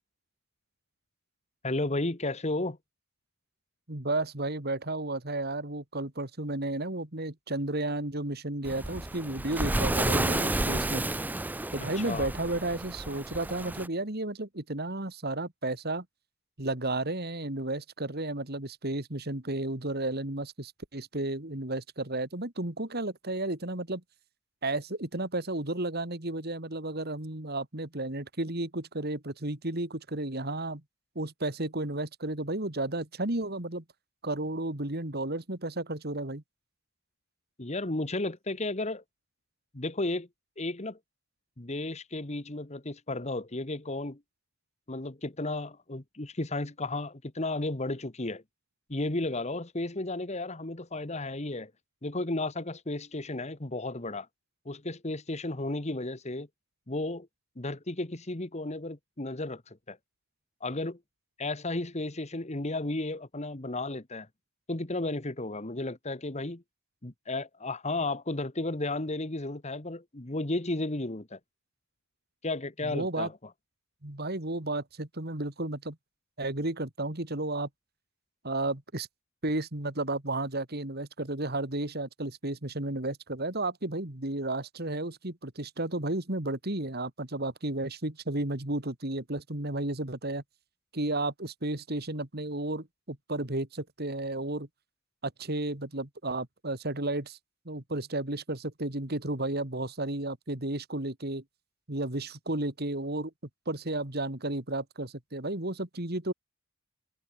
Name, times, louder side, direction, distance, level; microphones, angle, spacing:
voice 1, 1.6-2.8 12.0-12.3 37.6-39.0 39.7-40.3 40.6-41.0 41.6-44.2 44.9-48.4 48.9-51.7 52.0-54.3 54.6-56.5 56.9-57.3 57.6-60.0 60.6-61.0 61.4-64.3 64.7-66.6 67.0-71.4 72.4-73.3, left 2 dB, 30° left, 1.3 m, -33 dB
voice 2, 3.9-11.0 11.7-16.1 16.6-24.0 24.6-30.8 31.2-33.8 34.2-36.4 72.8-73.3 74.0-76.0 76.4-77.7 78.4-79.1 79.4-90.4 90.9-94.7 95.2-97.4 97.7-101.4 101.9-103.3 103.7-106.3, right 2 dB, 45° right, 2.5 m, -33 dB
Waves surf, 8.6-13.9, right 1 dB, 10° right, 0.5 m, -31 dB
head